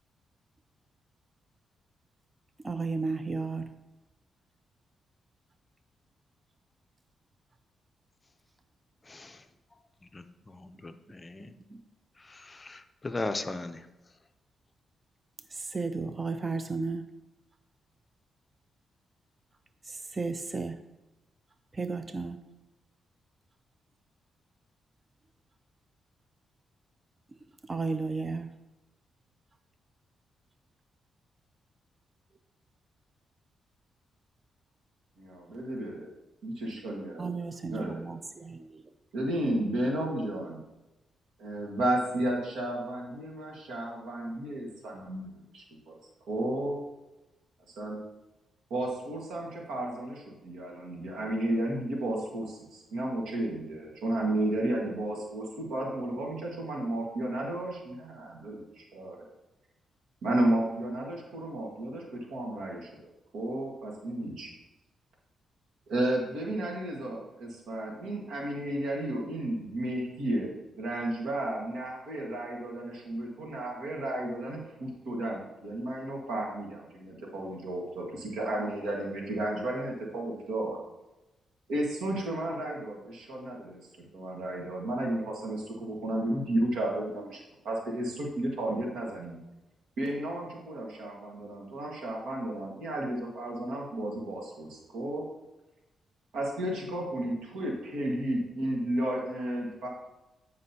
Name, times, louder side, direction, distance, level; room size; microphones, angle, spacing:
voice 1, 2.6-3.7 11.7-11.8 15.5-17.0 19.8-20.8 21.7-22.4 27.6-28.5 37.2-38.8, right 4 dB, 30° right, 0.4 m, -33 dB
voice 2, 9.0-9.5 10.1-11.5 12.2-13.9, left 2 dB, 30° left, 0.5 m, -38 dB
voice 3, 35.2-36.1 36.4-37.3 37.7-38.0 39.1-40.6 41.4-46.0 46.3-46.8 47.8-48.0 48.7-59.2 60.2-62.9 63.3-64.5 65.9-70.5 70.8-80.8 81.7-87.4 87.6-89.4 90.0-95.2 96.3-99.9, right 1 dB, 85° right, 1.6 m, -33 dB
9.6 x 5.2 x 2.8 m
cardioid pair, 80°, 0 cm